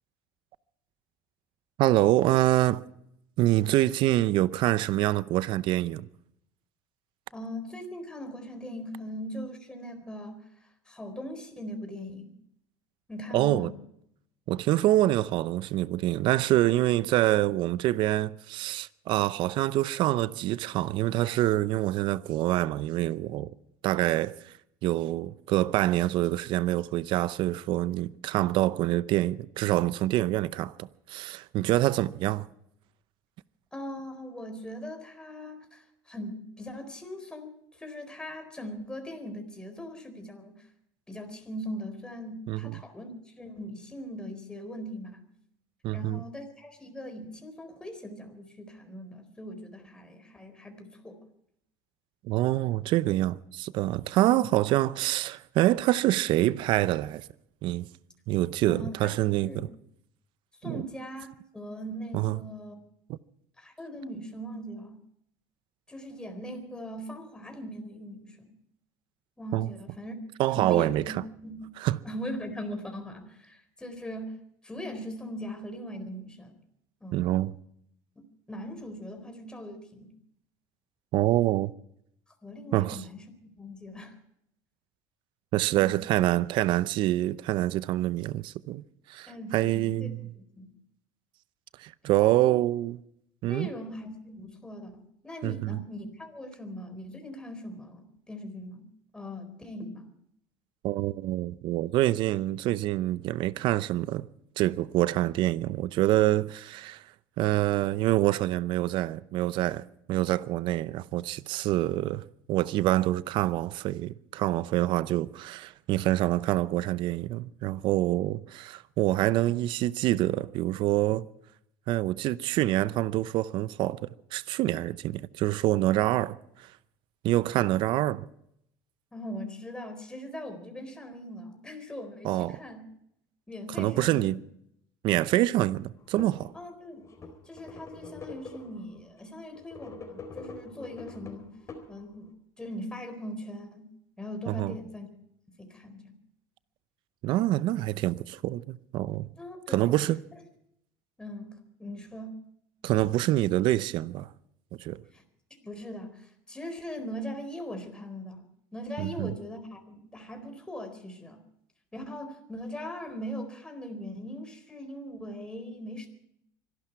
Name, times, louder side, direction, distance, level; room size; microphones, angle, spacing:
voice 1, 1.8-2.8 3.4-6.1 13.3-13.7 14.5-23.5 23.8-24.5 24.8-32.5 42.5-42.8 45.8-46.2 52.2-57.2 57.6-57.9 58.3-59.7 60.6-60.8 62.1-62.4 63.1-63.2 69.5-69.7 70.4-71.0 71.8-72.0 77.1-77.5 81.1-81.7 82.7-83.0 85.5-88.8 89.1-90.1 91.8-93.0 93.4-93.7 95.4-95.8 100.8-104.3 104.6-107.0 107.4-109.8 110.1-121.3 121.9-126.7 127.2-128.2 132.2-132.6 133.7-134.4 135.0-136.5 144.5-144.7 147.2-149.3 149.7-150.2 152.8-154.3 154.8-155.0 159.0-159.3, right 15 dB, 65° right, 0.7 m, -26 dB
voice 2, 7.3-12.4 13.1-13.7 33.7-40.7 41.1-45.2 45.9-51.2 54.2-54.4 58.7-59.1 59.4-59.6 60.6-62.8 63.6-65.0 65.9-68.6 69.4-70.1 70.5-71.2 71.4-71.7 72.0-74.4 74.6-76.6 77.0-77.3 78.2-80.1 82.4-83.2 83.5-84.2 85.7-85.9 89.3-90.7 92.2-92.6 93.5-98.9 99.1-100.1 129.1-132.8 133.5-134.3 136.5-137.1 137.5-141.5 141.9-142.3 142.6-143.9 144.2-145.1 145.6-146.1 149.4-149.9 151.2-151.5 151.8-152.4 155.1-155.2 155.5-158.5 158.7-161.4 161.9-166.1, equal, 10° left, 4.3 m, -40 dB
sound 1, 136.0-136.5 137.0-138.9 139.6-142.3, left 3 dB, 35° left, 4.2 m, -44 dB
25.5 x 12.0 x 4.6 m
supercardioid pair, 95°, 9 cm